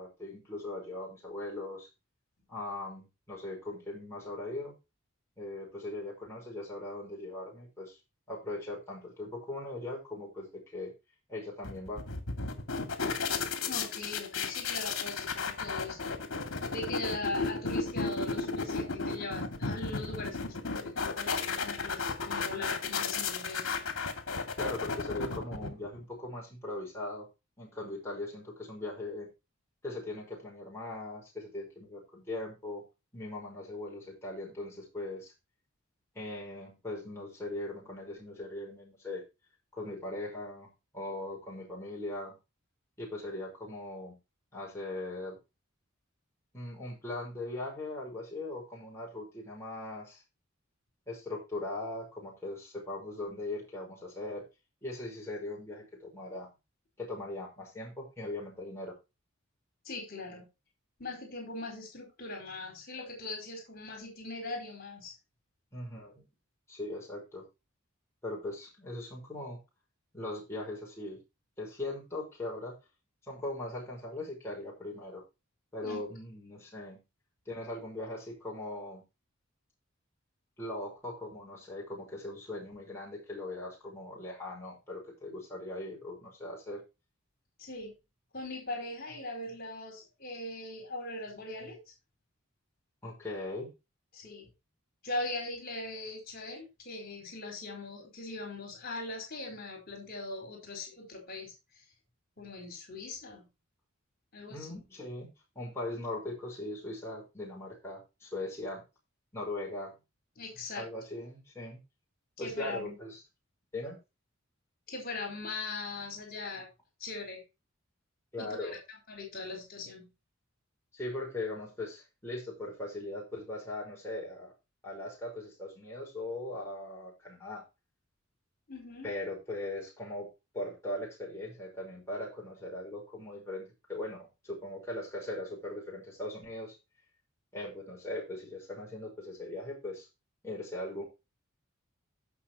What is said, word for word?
incluso ha llevado a mis abuelos, um, no sé con quién más habrá ido, eh, pues ella ya conoce, ya sabrá dónde llevarme, pues aprovechar tanto el tiempo con ella como pues de que ella también va. Ok, ok, sí, claro, aprovechar todo esto, de que ya has turisteado lo suficiente y te llevan a los lugares que quieres, claro, porque sería como un viaje un poco más improvisado. En cambio Italia siento que es un viaje que se tiene que planear más, que se tiene que mirar con tiempo. Mi mamá no hace vuelos a Italia, entonces pues, eh, pues no sería irme con ella, sino sería irme, no sé, con mi pareja o con mi familia. Y pues sería como hacer un, un plan de viaje, algo así, o como una rutina más estructurada, como que sepamos dónde ir, qué vamos a hacer. Y eso sí sería un viaje que tomara, que tomaría más tiempo y obviamente dinero. Sí, claro. Más que tiempo, más estructura, más, sí, lo que tú decías, como más itinerario, más. Ujú. Sí, exacto. Pero pues esos son como los viajes así que siento que ahora son como más alcanzables y que haría primero. Pero Mm. mm, no sé, ¿tienes algún viaje así como loco, como no sé, como que sea un sueño muy grande que lo veas como lejano, pero que te gustaría ir o no sé hacer? Sí, con mi pareja ir a ver las eh, auroras boreales. Ok, Sí, yo había di- le había dicho a él que si lo hacíamos, que si íbamos a Alaska, y él me había planteado otro, ci- otro país, como en Suiza, algo así. mm, sí, un país nórdico, sí, Suiza, Dinamarca, Suecia, Noruega, algo Exacto, así, sí. que Pues fuera, claro, pues, dime, que fuera más allá, chévere, y poder claro. acampar y toda la situación. Sí, porque digamos, pues, listo, por facilidad, pues vas a, no sé, a Alaska, pues Estados Unidos o a Canadá, Ujú. pero pues como por toda la experiencia, y también para conocer algo como diferente, que bueno, supongo que Alaska será súper diferente a Estados Unidos, eh, pues no sé, pues si ya están haciendo pues ese viaje, pues irse a algo.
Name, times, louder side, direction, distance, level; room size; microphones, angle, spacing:
voice 1, 0.0-1.9 2.5-4.8 5.4-8.0 8.3-10.9 11.3-12.0 17.4-17.5 24.6-27.3 27.6-29.3 29.8-32.8 33.1-35.3 36.1-39.2 39.7-42.4 43.0-44.2 44.5-45.4 46.5-50.2 51.1-54.5 54.8-56.5 57.0-59.0 65.7-66.3 66.7-67.5 68.2-69.6 70.1-71.2 71.6-72.8 73.3-75.2 75.7-77.0 77.5-79.0 80.6-86.8 93.0-93.7 104.5-108.8 109.3-110.0 110.7-111.8 112.4-113.2 113.7-114.0 116.5-116.6 118.3-118.8 120.9-124.5 124.8-127.6 129.0-130.3 130.5-136.7 137.5-140.1 140.4-141.0, left 2 dB, 10° left, 5.5 m, -40 dB
sound 1, 11.6-26.0, left 4 dB, 65° left, 2.4 m, -34 dB
voice 2, 13.7-16.2 16.7-23.9 59.8-60.5 61.0-65.1 75.8-76.0 87.6-87.9 88.3-91.8 94.1-94.5 95.0-101.8 102.4-103.5 104.3-104.7 110.4-110.9 112.4-113.0 114.9-116.7 117.0-117.4 118.4-118.8 119.1-120.1 128.7-129.1, left 2 dB, 45° left, 4.8 m, -40 dB
16.5 x 6.1 x 3.0 m
head